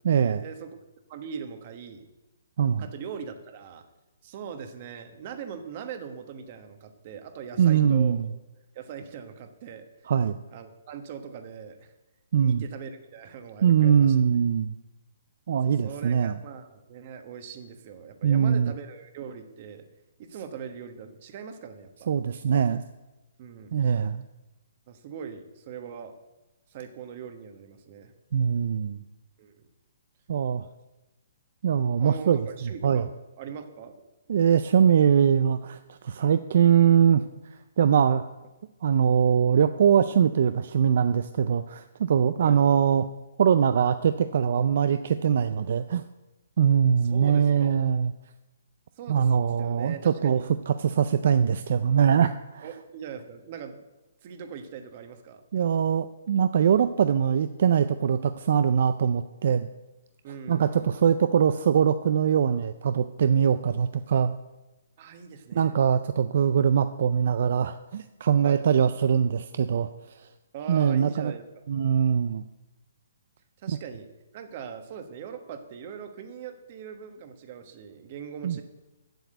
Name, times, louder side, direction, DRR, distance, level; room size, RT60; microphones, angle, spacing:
voice 1, 0.0-0.4 2.6-2.8 7.6-8.3 10.1-10.4 12.3-12.6 13.6-14.7 15.5-16.4 18.2-18.7 22.1-22.8 23.7-24.2 28.3-29.0 30.3-30.7 31.6-33.0 34.3-37.2 37.5-38.2 38.8-43.1 43.4-46.0 46.6-48.1 49.1-50.4 50.7-52.7 55.5-59.7 60.5-64.3 65.6-69.9 70.2-70.3 70.7-71.3 71.7-72.4 78.4-78.6, right 8 dB, 60° right, 11 dB, 0.4 m, -22 dB
voice 2, 1.1-2.1 2.8-3.8 4.2-8.2 8.7-9.8 10.5-11.9 12.4-14.2 15.8-19.9 20.2-22.1 23.4-23.7 24.9-26.1 26.7-28.1 29.4-29.5 31.8-34.0 42.4-42.6 47.1-47.9 49.0-49.3 49.6-50.5 52.6-53.8 54.2-55.4 60.2-60.9 65.0-65.7 68.4-68.7 70.5-71.7 73.6-74.1 74.3-78.6, right 7 dB, 40° right, 7 dB, 1.2 m, -41 dB
7.9 x 7.2 x 7.9 m, 1.0 s
hypercardioid pair, 150°, 0 cm